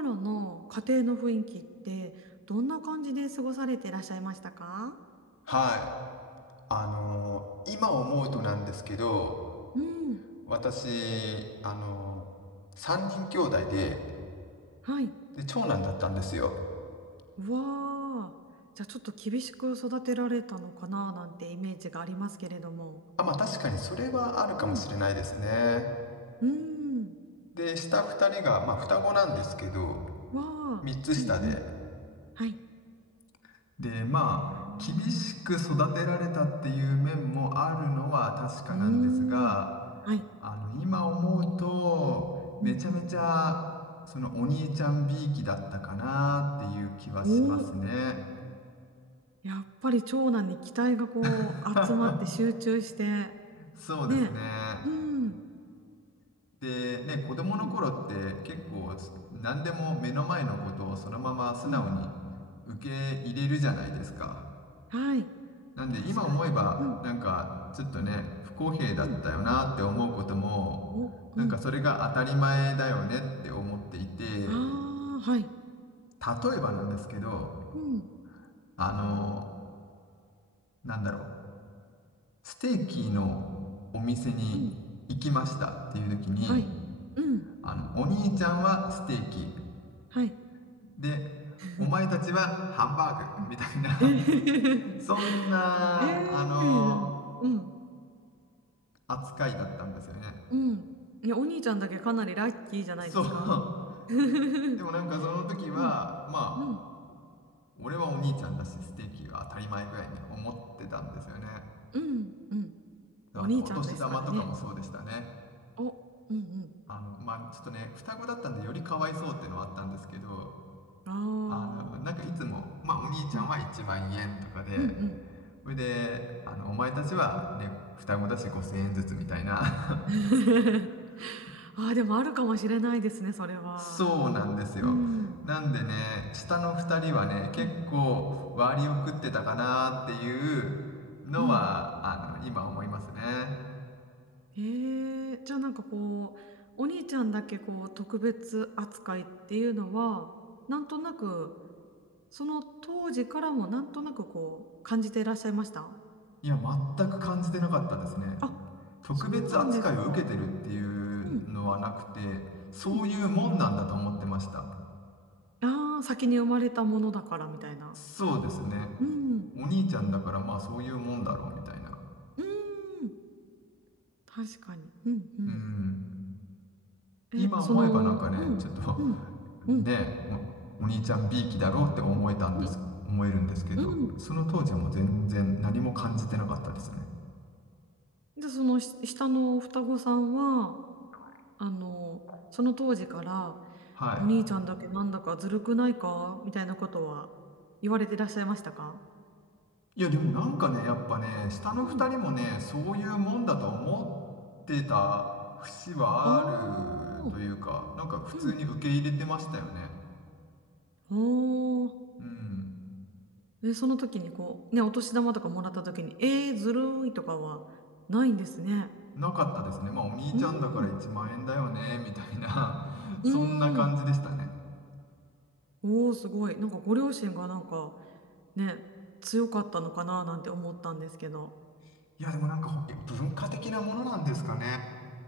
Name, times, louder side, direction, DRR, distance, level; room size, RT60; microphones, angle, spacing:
voice 1, 0.0-2.1 2.5-4.9 8.2-8.4 9.7-10.2 14.8-15.1 17.4-18.3 18.8-23.0 24.6-24.8 26.4-27.1 30.3-30.9 31.2-31.6 32.4-32.6 34.1-35.3 38.7-39.6 40.1-40.2 42.6-43.1 47.2-47.7 49.4-53.3 54.1-54.3 54.8-55.4 57.6-57.7 61.6-61.9 64.9-65.3 65.9-66.5 66.8-67.0 69.0-69.2 70.9-71.6 74.5-75.5 77.7-78.1 84.5-84.7 86.5-86.7 87.2-87.5 90.1-90.3 91.6-91.9 93.4-93.5 94.0-94.8 95.2-95.5 96.0-97.1 97.4-97.7 100.5-100.9 101.2-103.5 104.1-104.8 105.7-106.0 106.6-106.8 111.9-112.7 113.4-114.4 115.8-115.9 116.3-116.7 121.1-121.9 123.3-123.5 124.8-125.2 130.1-130.9 131.2-134.0 134.8-135.4 137.6-137.7 141.4-141.7 144.6-146.3 146.8-150.3 150.7-151.5 152.3-155.9 158.4-158.5 159.2-160.3 161.2-161.5 162.8-163.0 165.6-167.9 169.0-169.5 172.4-173.1 174.3-175.6 177.3-178.6 179.0-179.2 179.7-179.9 182.5-182.7 183.8-184.1 188.4-190.8 191.6-192.2 192.5-193.6 194.1-197.3 197.8-199.0 201.8-202.0 206.2-207.4 208.3-208.6 211.1-211.9 213.6-217.6 218.1-218.9 220.3-220.9 223.2-223.9 225.8-227.9 228.6-228.8 229.2-231.5, right 2 dB, 85° right, 8 dB, 1.4 m, -30 dB
voice 2, 5.5-5.9 6.7-9.3 10.5-12.2 12.8-14.0 15.4-16.6 23.2-25.9 27.5-30.0 30.8-31.6 33.8-34.4 34.8-39.7 40.4-42.3 42.6-43.6 44.1-48.2 51.2-52.1 53.5-54.8 56.6-62.1 62.7-64.4 65.8-67.5 67.7-68.3 68.6-70.8 71.4-74.6 76.2-77.5 78.8-79.5 80.8-81.3 82.4-83.4 83.9-84.6 85.1-86.6 87.6-89.5 91.0-91.2 91.8-94.1 95.1-97.0 99.1-100.3 103.1-104.2 104.8-106.5 107.8-111.6 113.3-115.3 116.9-120.5 121.5-124.9 125.6-127.7 128.1-130.0 133.8-135.0 135.4-140.7 141.2-143.5 156.4-158.4 159.0-162.4 162.7-164.7 168.0-168.9 169.5-172.0 175.4-176.0 177.3-178.5 178.8-179.0 179.6-180.4 180.8-182.7 183.0-183.9 184.3-187.1 191.2-191.3 192.3-192.4 194.0-194.2 200.0-204.1 204.7-205.2 205.6-209.9 212.2-212.7 219.2-224.5 232.2-234.8, left 2 dB, 85° left, 4 dB, 2.9 m, -30 dB
27.5 x 22.0 x 9.9 m, 2.3 s
head